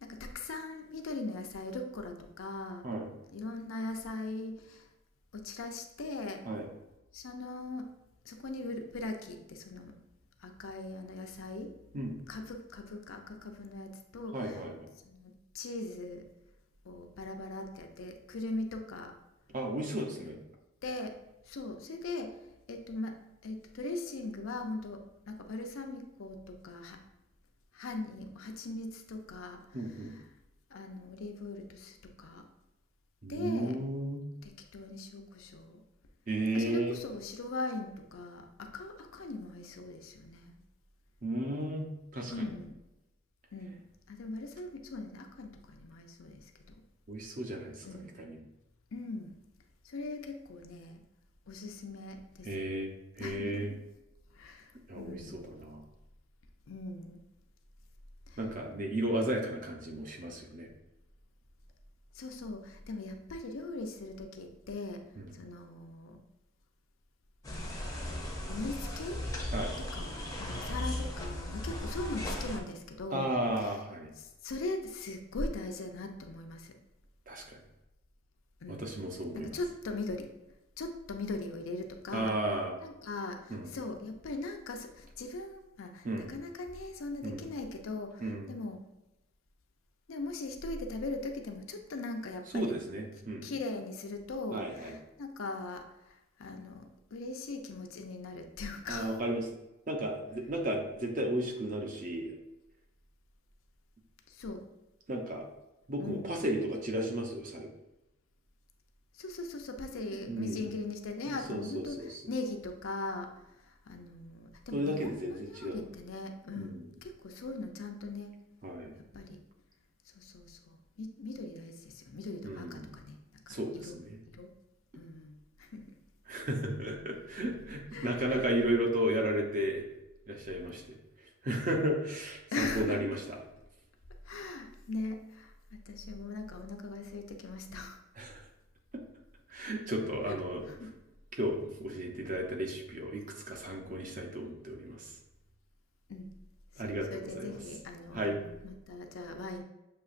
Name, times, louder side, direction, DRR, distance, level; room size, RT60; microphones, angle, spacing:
voice 1, 0.0-2.9 3.3-4.9 5.3-6.4 7.1-8.0 8.2-10.0 10.4-11.8 12.3-14.6 15.0-16.3 16.8-19.1 20.2-20.3 20.8-21.2 21.5-22.4 22.7-27.0 27.7-30.2 30.7-32.4 33.3-33.8 34.4-35.8 36.5-40.6 42.2-42.8 43.5-43.8 44.1-46.8 47.8-48.2 48.9-49.4 49.8-51.0 51.5-52.7 53.2-53.8 54.3-55.5 56.7-57.2 58.3-58.4 59.2-59.3 62.1-65.0 65.3-66.2 67.5-67.9 68.5-69.3 69.8-73.3 73.6-73.8 74.2-76.8 78.6-78.8 79.3-80.3 80.8-82.3 82.8-88.8 90.1-92.7 93.4-99.2 104.3-104.7 106.0-106.4 109.1-118.4 119.1-119.4 120.1-123.2 123.5-124.0 124.3-124.5 124.9-126.0 127.9-128.5 132.5-133.1 134.2-138.0 140.2-140.4 140.6-140.9 146.1-146.3 146.7-149.6, left 2 dB, 80° left, 5 dB, 0.5 m, -40 dB
voice 2, 14.3-14.9 19.5-20.4 29.7-30.2 33.2-34.2 36.3-37.0 41.2-42.5 47.1-47.9 48.2-48.4 52.4-52.9 53.2-53.7 54.9-55.8 58.4-60.7 65.2-65.3 69.5-69.8 73.1-74.1 77.3-77.6 78.7-79.5 82.1-82.8 83.5-83.7 86.0-86.4 87.2-87.5 88.2-88.5 92.5-93.5 94.5-95.0 98.9-99.4 99.9-102.3 105.1-105.5 105.9-107.7 110.3-110.7 111.3-112.2 114.7-115.8 116.6-116.9 118.6-118.9 122.4-122.9 123.5-124.2 126.3-129.8 130.3-130.8 131.4-133.2 138.2-138.4 138.9-139.0 139.5-140.6 141.4-145.1 146.8-147.6 148.1-148.4, right 1 dB, 40° right, 2 dB, 0.7 m, -34 dB
sound 1, 67.4-72.6, left 1 dB, 15° left, 0.6 m, -37 dB
6.7 x 2.8 x 2.5 m, 0.94 s
head